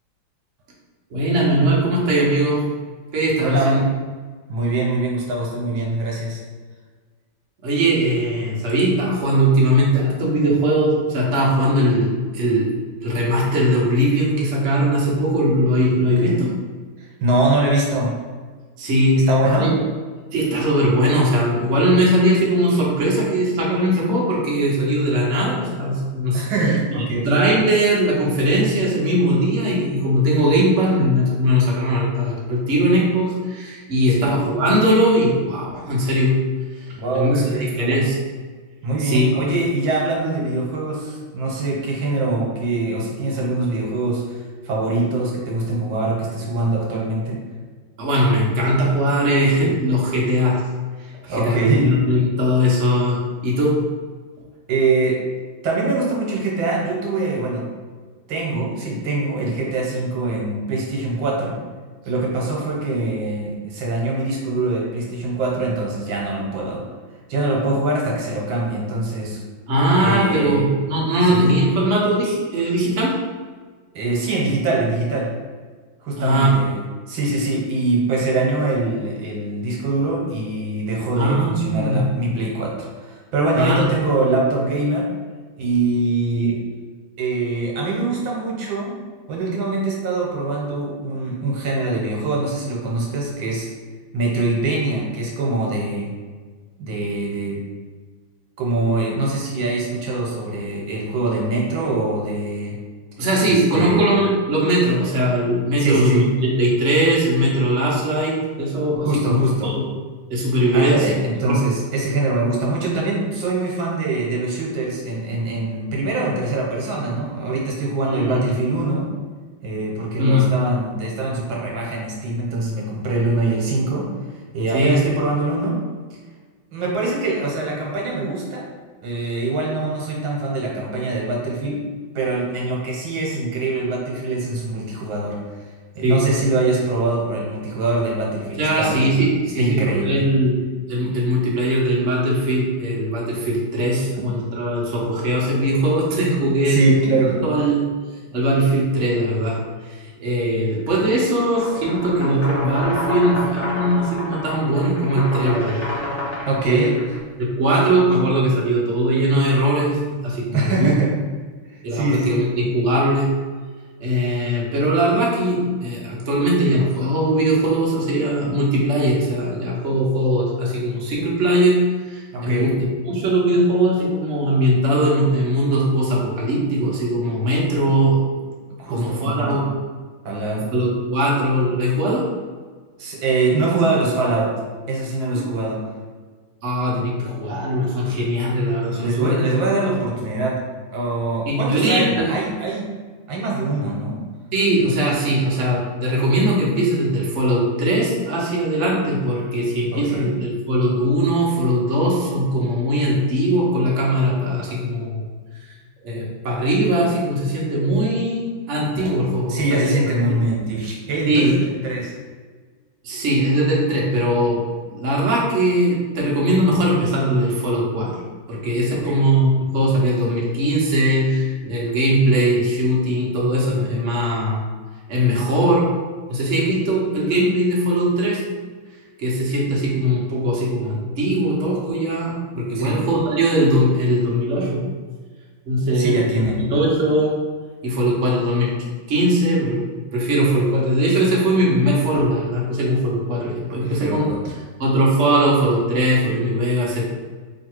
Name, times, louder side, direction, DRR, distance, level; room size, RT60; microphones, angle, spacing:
voice 1, 1.1-2.6 3.1-3.8 7.6-12.7 13.0-16.5 18.8-19.7 20.3-26.4 27.1-36.3 36.7-38.2 39.0-39.3 48.0-50.6 51.0-53.8 69.7-73.2 76.2-76.6 81.1-82.1 83.5-83.9 103.2-106.2 106.6-109.8 110.3-111.1 111.4-111.6 118.1-118.4 120.1-120.5 124.7-125.0 136.0-136.5 138.6-140.6 140.9-147.0 147.4-147.9 148.3-149.6 149.8-155.8 156.6-156.9 157.4-160.9 161.8-163.3 164.0-171.8 172.1-172.7 173.1-178.2 178.9-179.7 180.7-182.2 186.6-189.5 189.8-189.9 191.5-192.3 194.5-205.2 206.0-210.0 211.3-211.5 213.0-214.6 214.9-218.1 218.5-224.6 225.1-225.9 226.3-228.4 229.2-234.9 235.7-236.3 236.5-237.3 237.8-238.7 239.1-244.3 244.8-247.0, equal, 50° right, -4 dB, 0.9 m, -20 dB
voice 2, 3.4-3.8 4.5-6.4 16.0-16.4 17.0-18.1 19.3-19.7 26.3-27.3 34.1-34.3 36.9-38.0 38.8-47.4 51.3-51.9 54.7-55.2 55.6-57.7 58.3-61.6 62.1-66.8 67.3-69.4 70.0-70.6 71.3-71.5 73.9-75.3 76.0-76.7 77.1-85.1 85.6-86.6 87.2-88.9 89.3-93.7 94.1-96.1 96.8-97.6 98.6-102.8 103.5-104.0 105.8-106.2 109.0-109.7 110.7-119.1 119.6-124.1 124.5-125.8 126.7-128.6 129.0-131.8 132.1-135.4 135.9-139.0 139.6-140.2 146.7-147.7 156.5-156.9 160.5-161.1 161.7-162.4 172.3-172.7 178.8-179.7 180.2-180.7 183.0-184.5 184.9-185.8 188.9-190.6 190.9-192.9 193.3-194.2 199.9-200.3 209.5-212.1 218.9-219.2 232.7-233.0 236.0-236.6 243.8-244.5, right 2 dB, 75° right, -2 dB, 1.6 m, -23 dB
sound 1, 151.4-157.2, left 1 dB, 20° left, 1.4 m, -29 dB
3.2 x 2.9 x 4.4 m, 1.5 s
omnidirectional pair, 2.2 m